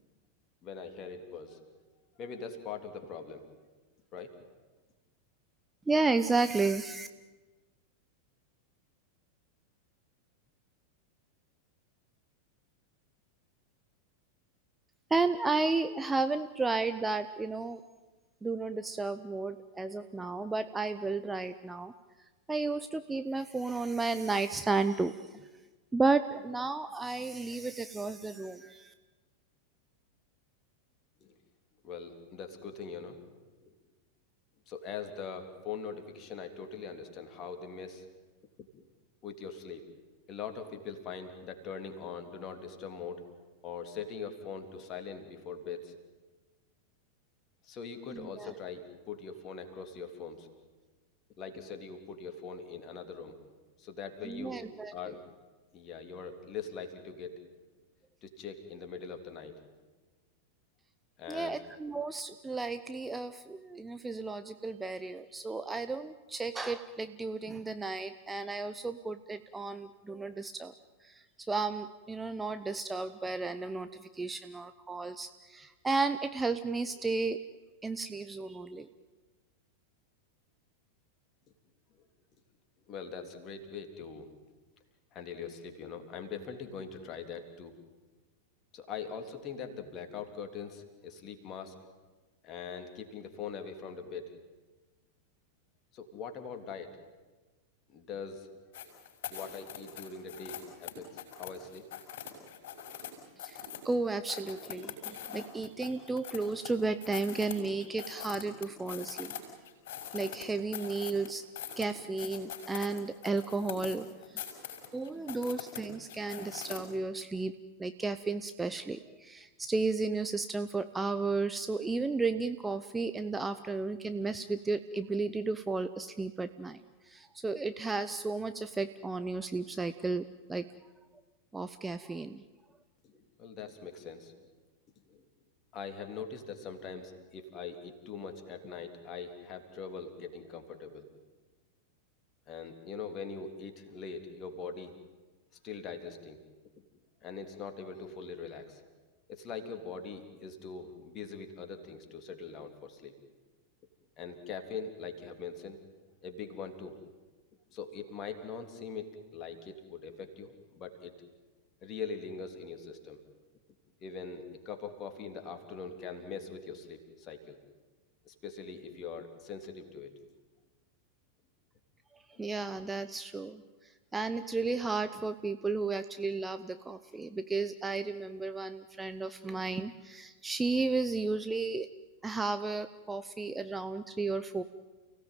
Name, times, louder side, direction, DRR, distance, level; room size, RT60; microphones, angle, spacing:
voice 1, 0.6-1.6 2.2-3.4 4.1-4.4 31.2-31.3 31.8-33.2 33.6-33.7 34.7-38.1 38.6-38.7 39.2-39.8 40.3-43.2 43.6-45.9 47.6-50.5 51.4-53.4 53.8-54.6 54.9-55.2 55.7-57.4 58.2-59.5 61.2-61.6 82.9-84.3 85.1-87.7 88.7-91.7 92.4-94.3 95.9-97.0 97.9-98.5 99.3-101.9 133.0-134.3 135.1-135.2 135.7-141.1 142.5-144.9 145.6-146.4 147.2-148.8 149.3-153.1 154.2-155.8 156.2-156.9 157.7-161.1 161.8-163.2 164.0-167.6 168.2-170.1 172.3-172.5, left 5 dB, 30° left, 5 dB, 3.3 m, -42 dB
voice 2, 5.9-7.1 15.1-17.8 18.4-21.9 22.5-25.4 25.9-28.9 48.1-48.5 54.2-54.9 61.3-70.7 71.0-77.4 77.8-78.9 103.4-109.3 110.1-111.4 111.8-114.4 114.9-117.5 117.8-126.8 127.1-130.7 131.5-132.4 172.4-173.6 174.1-181.9 182.2-184.6, right 3 dB, 10° right, 10 dB, 0.8 m, -33 dB
sound 1, 98.7-103.1 103.4-103.9 104.3-106.7 107.0-109.4 109.6-116.8, left 9 dB, 55° left, 5.7 m, -43 dB
29.5 x 17.5 x 9.3 m, 1.3 s
figure-of-eight pair, 90°, 0 cm